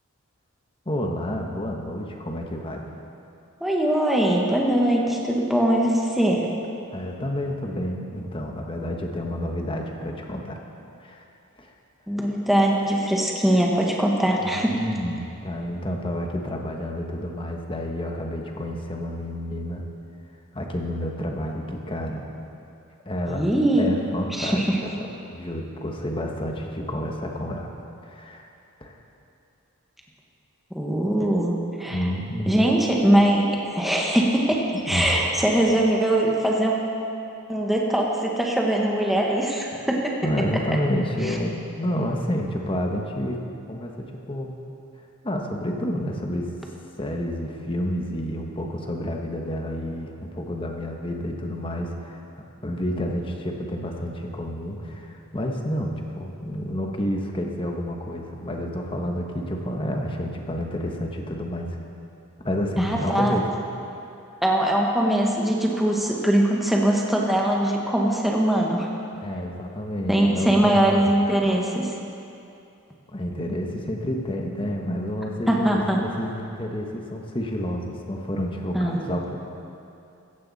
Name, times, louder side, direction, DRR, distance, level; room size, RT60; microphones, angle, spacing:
voice 1, 0.9-2.9 6.9-10.6 11.0-11.2 11.6-11.7 14.4-19.8 20.5-22.2 23.0-23.5 23.8-27.7 28.0-28.5 28.8-29.0 31.9-32.6 34.7-35.2 40.2-43.4 43.7-44.5 45.2-46.5 47.0-61.8 62.4-63.4 69.1-71.1 73.1-79.4, equal, 25° left, 1 dB, 1.2 m, -29 dB
voice 2, 3.6-6.4 12.1-14.7 23.3-23.9 24.3-24.8 30.7-31.5 31.8-32.0 32.5-36.7 37.5-40.2 41.2-41.4 62.8-63.4 64.4-68.9 70.1-71.9 75.5-76.0 78.7-79.1, right 1 dB, ahead, -2 dB, 1.3 m, -21 dB
15.5 x 14.5 x 4.2 m, 2.7 s
head